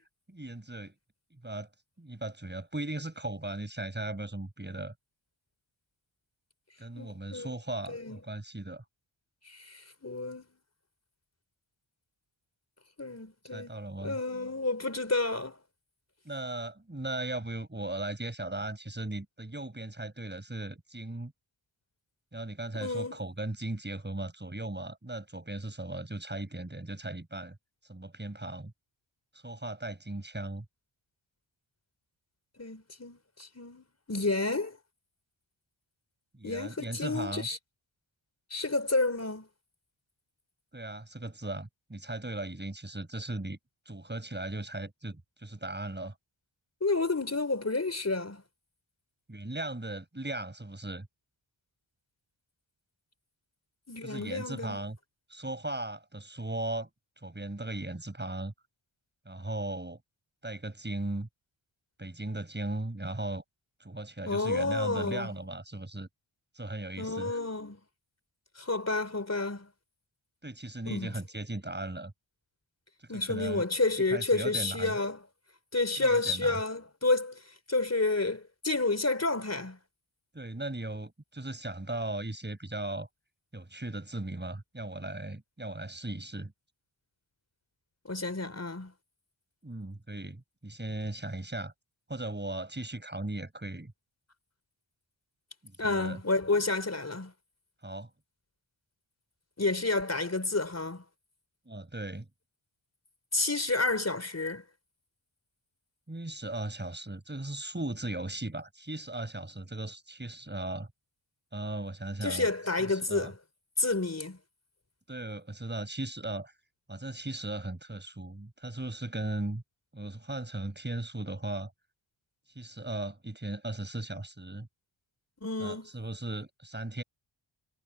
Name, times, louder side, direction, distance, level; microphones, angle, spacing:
voice 1, 0.3-0.9 1.4-1.7 2.0-4.9 6.8-8.9 13.5-14.2 16.2-21.3 22.3-27.6 27.9-28.7 29.3-30.6 36.3-37.5 40.7-43.6 43.8-46.2 49.3-51.1 54.0-55.0 55.3-56.9 57.2-58.5 59.2-60.0 60.4-61.3 62.0-63.4 63.8-66.1 66.5-67.4 70.4-72.1 73.0-73.6 74.1-74.9 76.0-76.6 80.3-83.1 83.5-86.5 89.6-91.7 92.1-93.9 95.6-96.2 97.8-98.1 101.7-102.3 106.1-110.9 111.5-112.5 112.9-113.3 115.1-116.5 116.9-119.6 119.9-121.7 122.5-124.7 125.6-127.0, right 2 dB, 20° right, 6.4 m, -37 dB
voice 2, 7.0-7.5 7.9-8.2 9.5-10.5 13.0-13.7 14.0-15.6 22.8-23.2 32.6-34.8 36.4-37.6 38.5-39.5 46.8-48.4 53.9-54.8 64.3-65.3 67.0-67.8 68.6-69.7 70.8-71.2 73.1-75.2 75.7-77.4 77.7-79.8 88.1-88.9 95.8-97.3 99.6-101.0 103.3-104.6 112.2-113.3 113.8-114.4 125.4-125.9, left 3 dB, 30° left, 4.2 m, -30 dB
supercardioid pair, 40°, 50 cm